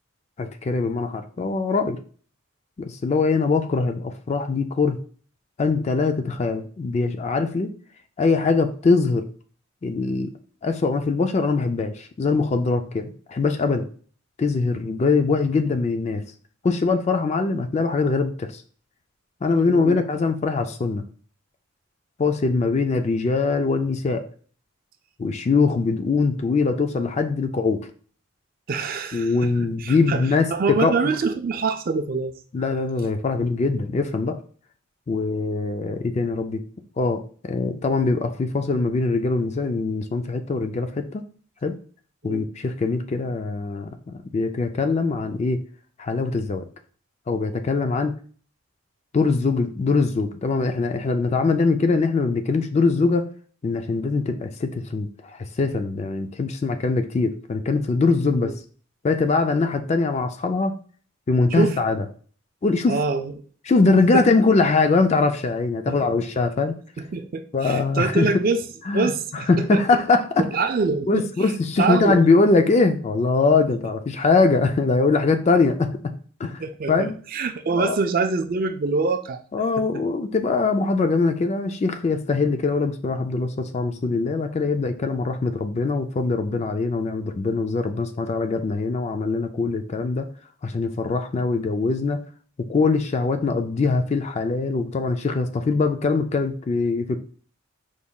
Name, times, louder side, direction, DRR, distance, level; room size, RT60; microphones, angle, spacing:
voice 1, 0.4-2.0 2.8-5.0 5.6-7.7 8.2-9.3 9.8-10.3 10.6-13.9 14.4-16.2 16.6-18.6 19.4-21.0 22.2-24.3 25.2-27.9 29.1-31.2 32.5-34.4 35.1-36.6 37.0-41.2 41.6-41.8 42.2-45.6 46.0-46.7 47.3-48.2 49.1-53.3 53.6-55.1 55.6-58.5 59.0-60.8 61.3-62.0 62.6-63.0 63.7-66.7 67.5-68.4 68.9-70.4 71.1-76.1 76.4-76.6 76.9-77.2 77.8-78.0 79.5-90.3 90.6-92.2 92.6-97.2, left 3 dB, 30° left, 8 dB, 0.3 m, -22 dB
voice 2, 28.7-29.5 29.8-32.3 42.2-42.4 58.4-58.5 61.5-61.8 62.9-63.3 64.1-64.2 65.9-66.0 67.1-68.6 68.9-69.8 70.5-71.3 71.8-72.2 76.4-79.4, right 4 dB, 45° right, 7 dB, 0.4 m, -25 dB
4.8 x 3.6 x 2.3 m, 0.44 s
head